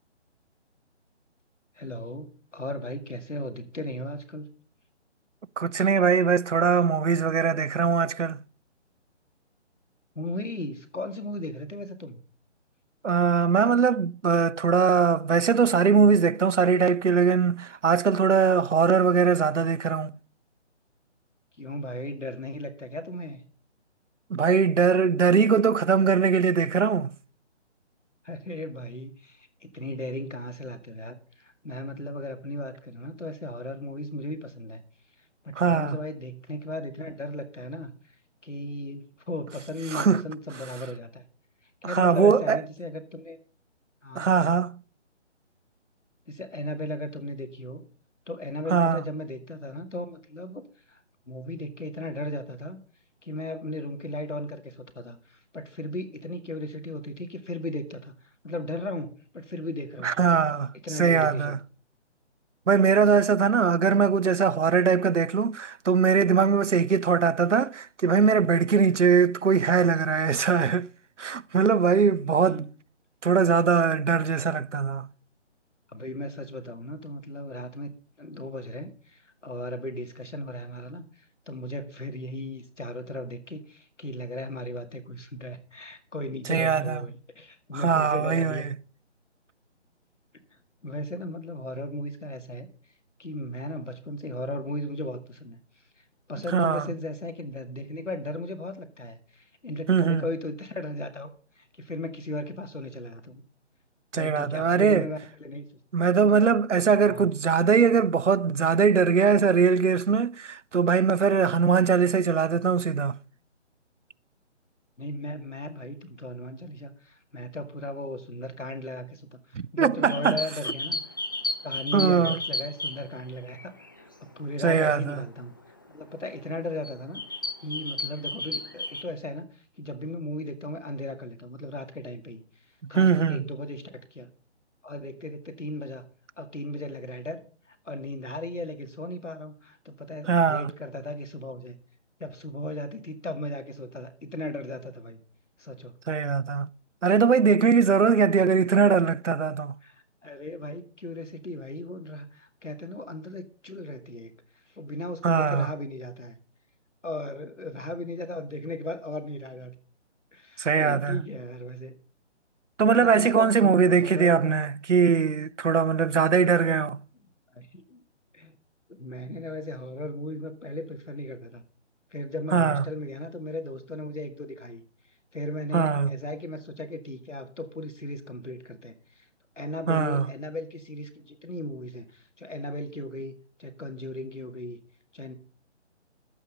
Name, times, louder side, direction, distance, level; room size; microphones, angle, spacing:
voice 1, 1.7-4.5 10.2-12.2 21.6-23.4 28.2-34.8 35.4-38.1 38.4-41.3 41.8-43.4 44.0-44.3 46.3-47.8 48.3-50.6 50.9-51.0 51.3-52.8 53.2-58.1 58.4-60.4 60.8-61.6 63.9-64.1 72.2-72.7 74.5-74.6 75.9-77.9 78.2-88.7 90.8-92.7 93.2-95.6 96.0-101.3 101.6-103.4 104.1-105.6 107.1-107.3 115.0-121.0 121.6-124.1 124.4-125.5 125.9-127.2 127.6-132.4 132.9-134.3 134.8-136.0 136.4-137.4 137.7-141.8 142.2-145.2 145.6-146.0 148.3-148.5 149.8-154.3 154.7-156.4 157.0-159.7 160.3-161.9 163.0-164.4 167.5-168.0 168.3-168.6 168.9-171.6 172.1-174.8 175.3-179.3 179.6-184.8 185.1-185.4, left 1 dB, 90° left, 2.2 m, -36 dB
voice 2, 5.6-8.4 13.0-20.1 24.3-27.1 35.6-36.0 39.9-40.2 41.8-42.6 44.2-44.7 48.7-49.0 60.0-60.7 61.0-61.6 62.7-70.9 71.2-72.7 73.2-75.1 86.5-87.0 87.7-88.6 96.5-96.8 99.9-100.2 104.1-105.1 105.9-113.2 119.5-120.4 121.9-122.4 124.6-125.2 132.8-133.4 140.3-140.7 146.1-146.7 147.0-149.7 155.2-155.7 160.6-161.2 162.8-167.0 172.5-172.8 175.7-176.1 179.9-180.3, right 6 dB, 90° right, 0.6 m, -21 dB
sound 1, 120.0-124.0 124.5-124.7 125.7-125.8 126.3-126.6 126.8-129.0, left 2 dB, 20° left, 0.5 m, -33 dB
12.0 x 8.3 x 5.3 m
figure-of-eight pair, 150°, 35 cm